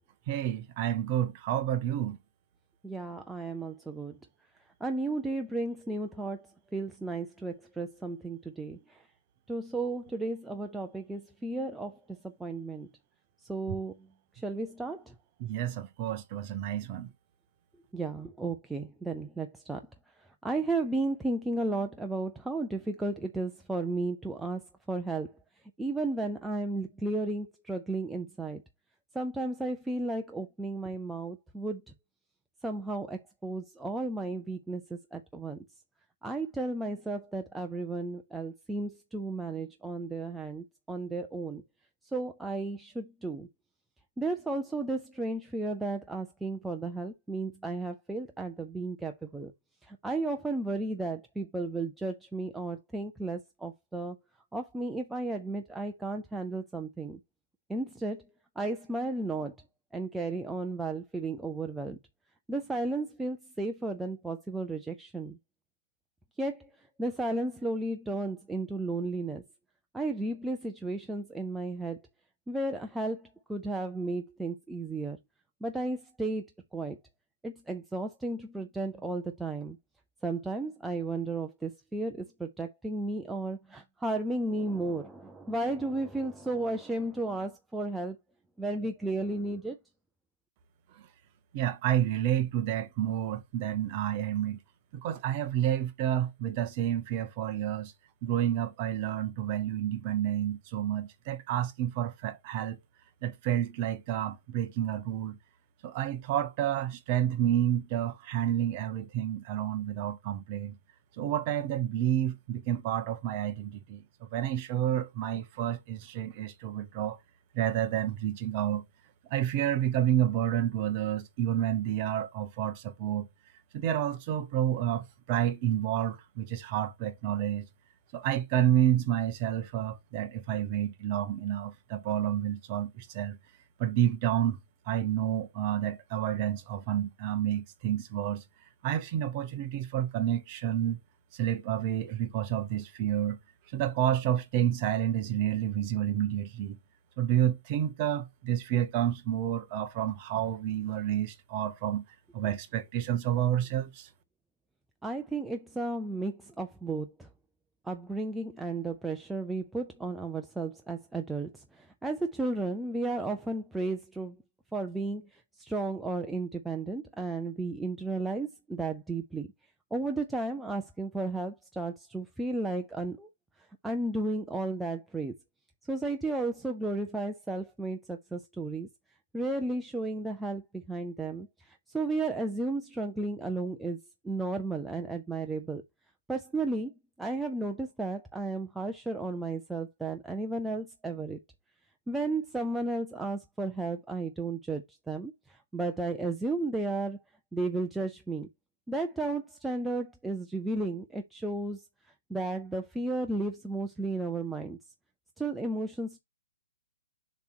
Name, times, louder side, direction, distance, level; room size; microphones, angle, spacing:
voice 1, 0.3-2.2 13.7-13.8 15.4-17.1 91.5-94.6 94.9-97.9 98.2-102.8 103.2-105.4 105.8-110.8 111.2-114.0 114.3-117.2 117.5-118.8 119.3-123.3 123.7-127.7 128.1-133.4 133.8-134.6 134.9-138.4 138.8-141.0 141.3-143.4 143.7-146.8 147.2-152.0 152.3-154.1, right 11 dB, 20° right, 0.7 m, -29 dB
voice 2, 2.8-4.2 4.8-9.0 9.5-12.9 13.5-14.1 14.3-15.1 17.9-19.8 20.4-24.6 24.9-25.3 25.8-28.6 29.1-31.8 32.6-35.6 36.2-41.6 42.1-43.5 44.2-49.5 49.9-54.2 54.5-57.2 57.7-58.2 58.6-59.5 59.9-62.0 62.5-65.4 66.4-66.7 67.0-69.4 69.9-72.0 72.5-75.2 75.6-76.5 76.7-77.0 77.4-79.8 80.2-88.2 88.6-89.8 152.4-152.5 155.0-157.3 157.9-164.4 164.7-169.5 169.9-173.3 173.8-175.4 175.9-178.9 179.3-184.0 184.2-185.8 186.3-186.9 187.2-191.4 192.1-197.2 197.5-198.5 198.9-201.8 202.3-204.8 205.4-206.2, right 2 dB, 5° right, 0.3 m, -34 dB
7.1 x 2.9 x 5.9 m
hypercardioid pair, 180°, 0 cm